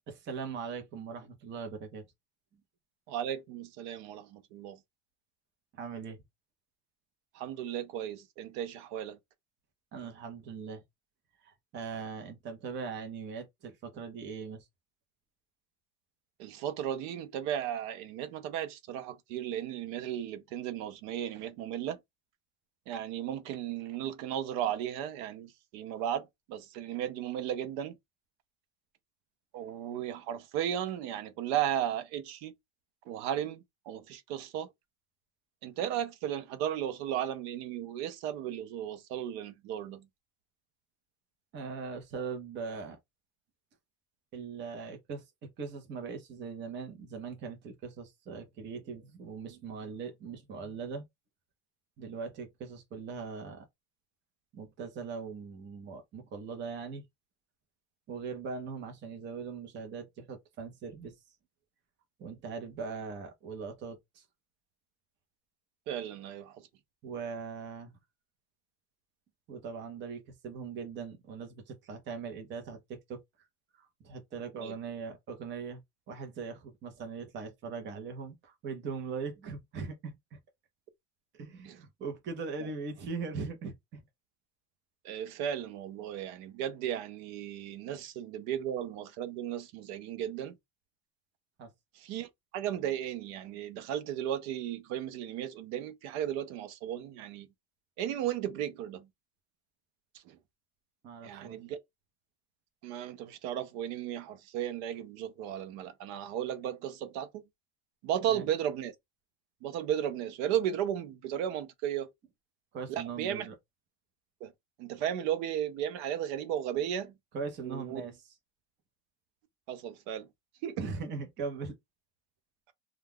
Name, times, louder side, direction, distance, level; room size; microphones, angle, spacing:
voice 1, 0.1-2.0 5.7-6.2 9.9-10.8 11.4-14.7 41.5-43.0 44.3-45.2 45.6-51.0 52.0-53.7 54.5-57.0 58.1-61.1 62.2-64.2 67.0-67.9 69.5-73.2 73.8-75.8 76.1-80.4 81.4-84.0 91.6-91.7 101.0-101.6 108.2-108.4 112.7-113.5 117.3-118.2 120.8-121.8, right 5 dB, 35° right, 0.7 m, -40 dB
voice 2, 3.1-4.8 7.3-9.2 16.4-22.0 22.9-28.0 29.5-32.5 33.1-34.7 35.6-40.1 65.9-66.7 74.6-74.7 81.7-81.8 85.0-90.6 92.0-97.5 98.0-99.1 100.3-100.4 101.2-101.8 102.8-107.4 108.0-108.9 109.6-112.1 112.9-113.5 114.4-114.5 114.8-117.1 117.6-118.0 119.7-120.3 120.6-120.8, right 10 dB, 75° right, 0.7 m, -35 dB
2.3 x 2.2 x 3.4 m
cardioid pair, 160°, 33 cm